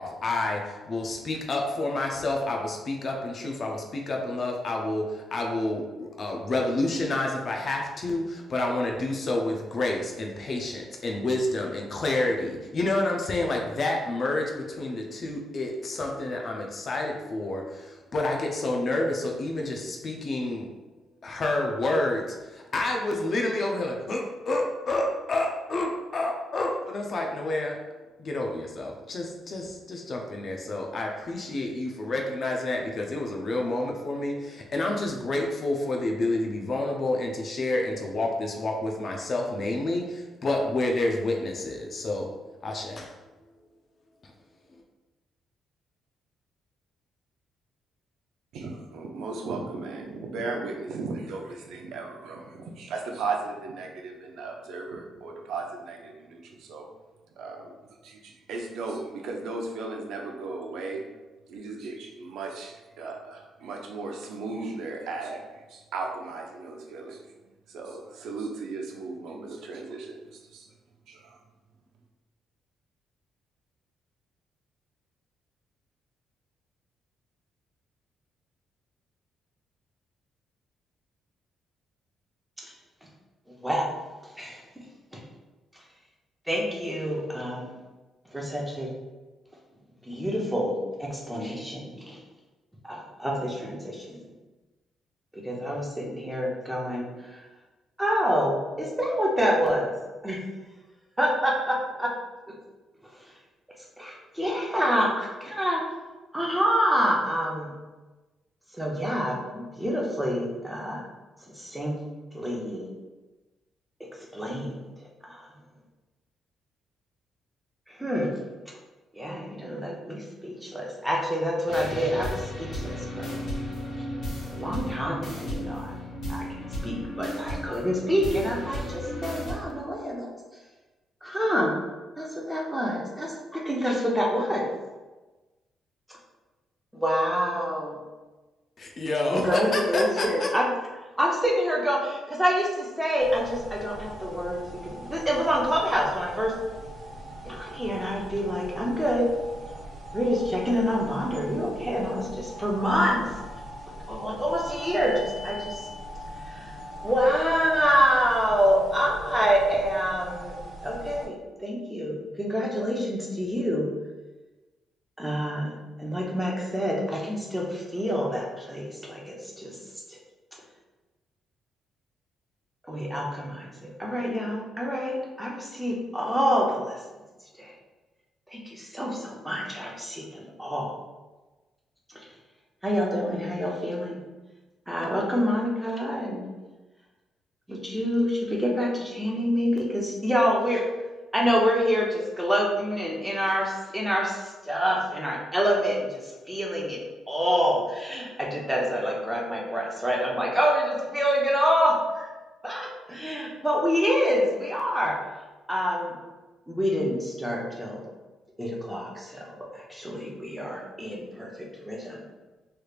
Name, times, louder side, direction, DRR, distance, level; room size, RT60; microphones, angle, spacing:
voice 1, 0.0-20.7 21.2-27.8 28.2-42.3 42.6-43.1 138.8-140.5, left 2 dB, 45° left, 1 dB, 0.5 m, -29 dB
voice 2, 48.5-56.9 57.4-57.8 58.0-61.0 61.5-67.2 67.7-70.7 71.1-71.4, right 3 dB, 80° right, 2 dB, 0.5 m, -36 dB
voice 3, 83.5-83.9 84.4-84.6 85.1-85.2 86.5-87.7 88.3-88.9 90.0-92.2 92.8-94.2 95.3-97.4 98.0-99.9 100.2-100.4 101.2-102.1 104.0-105.8 106.3-107.7 108.7-111.0 111.5-112.0 112.3-112.9 114.3-114.7 115.3-115.4 117.9-118.3 119.2-123.3 124.5-125.9 126.3-126.4 126.8-130.3 131.2-131.8 132.2-134.7 136.9-138.0 139.3-140.7 141.2-146.5 147.4-149.3 150.1-153.2 154.1-155.8 156.5-156.7 157.0-160.6 160.8-161.4 161.6-163.9 165.2-165.7 166.0-169.8 170.1-170.2 172.9-177.0 177.6-177.7 178.5-180.9 182.8-184.2 184.9-186.4 187.7-190.8 191.3-197.0 197.3-202.3 202.6-205.1 205.7-206.1 206.7-208.0 208.6-211.5 211.8-212.2, equal, 5° right, -3 dB, 0.7 m, -27 dB
sound 1, 121.7-129.5, left 1 dB, 65° left, 1.2 m, -34 dB
sound 2, 143.2-161.2, equal, 65° right, 1.1 m, -41 dB
3.3 x 3.1 x 2.4 m, 1.2 s
cardioid pair, 90°, 0 cm